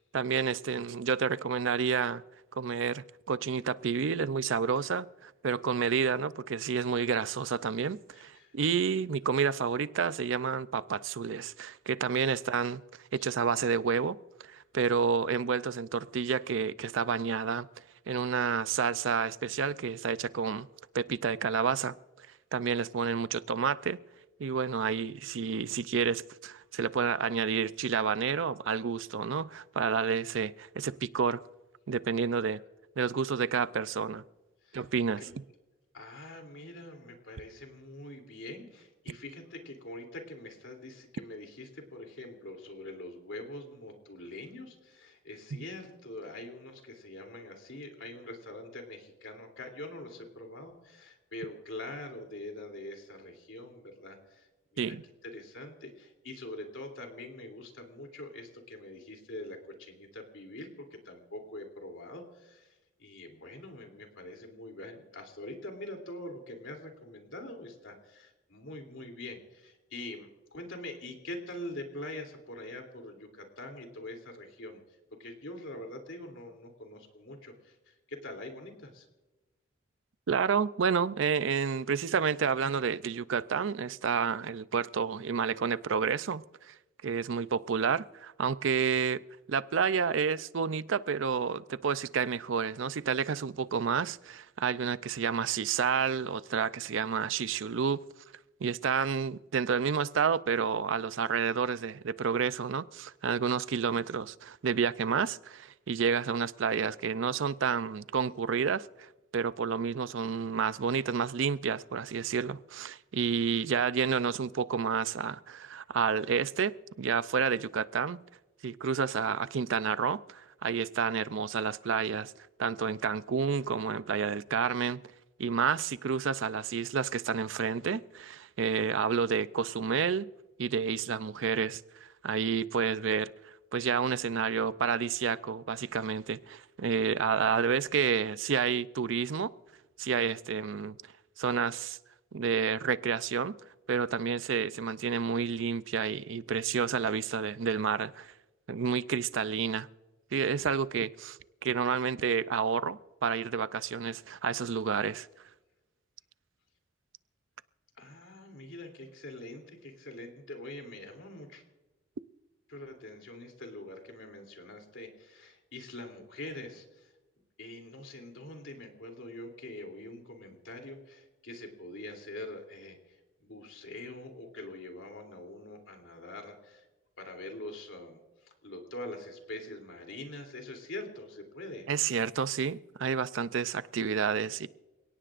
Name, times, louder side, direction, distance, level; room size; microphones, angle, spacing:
voice 1, 0.1-2.2 2.5-12.8 13.1-14.2 14.4-17.7 18.1-20.7 20.9-21.9 22.5-24.0 24.4-31.4 31.9-32.6 33.0-34.2 34.7-35.2 54.8-55.0 80.3-86.8 87.0-89.2 89.5-98.0 98.6-109.1 109.3-118.2 118.6-122.3 122.6-125.0 125.4-130.3 130.6-139.5 140.0-141.0 141.4-142.0 142.3-143.5 143.9-148.3 148.7-149.9 150.3-155.3 181.9-184.7, right 6 dB, 75° right, 0.5 m, -30 dB
voice 2, 8.1-8.5 13.1-13.3 34.6-34.9 35.2-35.3 35.9-54.5 54.7-55.0 55.2-74.8 75.2-79.1 158.0-161.6 162.7-167.1 167.6-176.9 177.2-181.9, left 1 dB, 75° left, 3.1 m, -44 dB
29.0 x 17.5 x 2.5 m
head